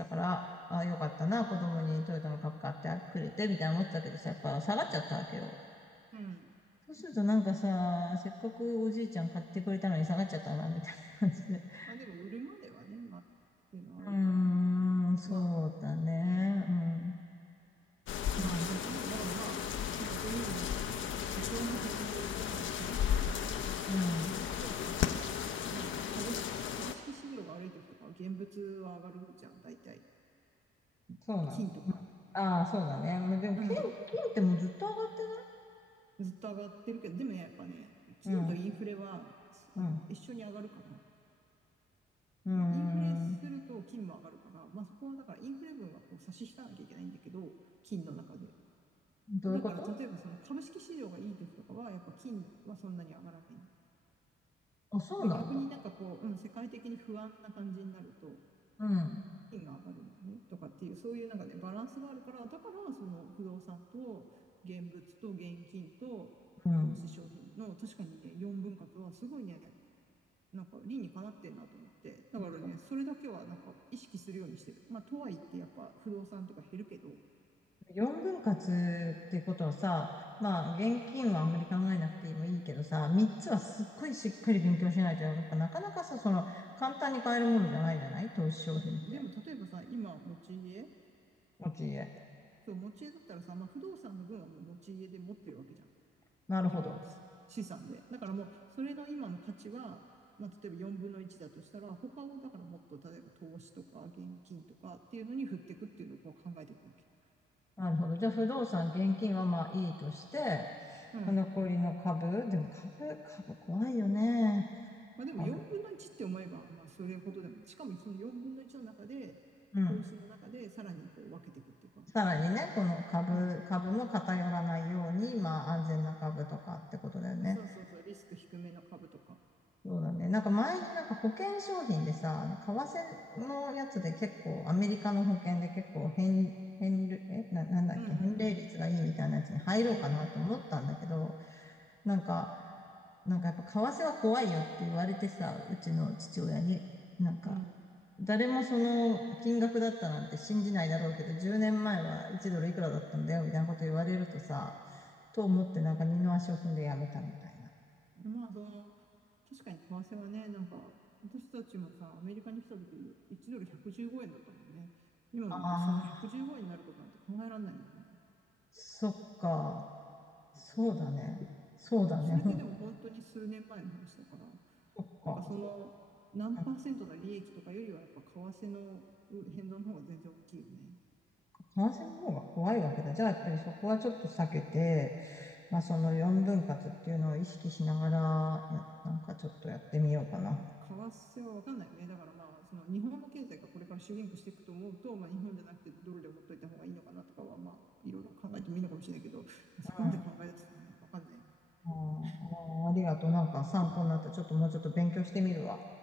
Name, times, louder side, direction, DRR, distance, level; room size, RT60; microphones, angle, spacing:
voice 1, 0.0-5.6 6.9-12.0 14.0-17.1 18.4-18.7 23.9-24.4 31.3-31.6 32.3-35.4 38.2-38.5 39.8-40.0 42.4-43.4 49.3-49.9 54.9-55.5 58.8-59.4 66.6-67.0 72.4-72.5 77.9-89.0 91.6-92.1 96.5-96.9 107.8-114.9 115.4-115.6 119.7-120.0 122.1-127.6 129.8-136.5 136.8-141.8 142.0-142.5 143.3-146.8 147.2-147.5 148.2-155.1 155.3-157.7 165.5-166.2 168.7-169.9 170.5-171.5 171.8-172.6 175.0-175.4 181.8-190.6 199.8-200.2 201.8-205.8, left 2 dB, 15° left, 4 dB, 1.2 m, -33 dB
voice 2, 6.1-6.5 11.9-13.2 13.7-14.6 15.3-15.5 18.3-23.5 24.6-25.2 25.7-30.0 31.1-31.2 31.5-31.7 33.5-33.9 36.2-41.0 42.5-47.5 47.8-48.5 49.5-53.7 55.2-58.4 59.5-66.3 66.8-69.7 70.5-77.2 88.7-90.9 92.7-95.9 96.6-97.2 97.5-100.0 100.4-106.9 111.1-111.5 115.2-119.4 119.9-122.1 123.3-123.5 127.4-129.4 137.9-138.4 139.8-140.3 147.4-147.8 158.2-159.0 159.5-160.9 161.2-168.2 172.1-174.9 175.2-175.9 176.3-178.1 178.3-181.0 190.5-201.5 202.2-202.4, right 4 dB, 35° right, 6 dB, 1.2 m, -44 dB
sound 1, 18.1-26.9, left 9 dB, 75° left, 1.3 m, -35 dB
28.5 x 19.5 x 8.2 m, 2.7 s
cardioid pair, 90°, 20 cm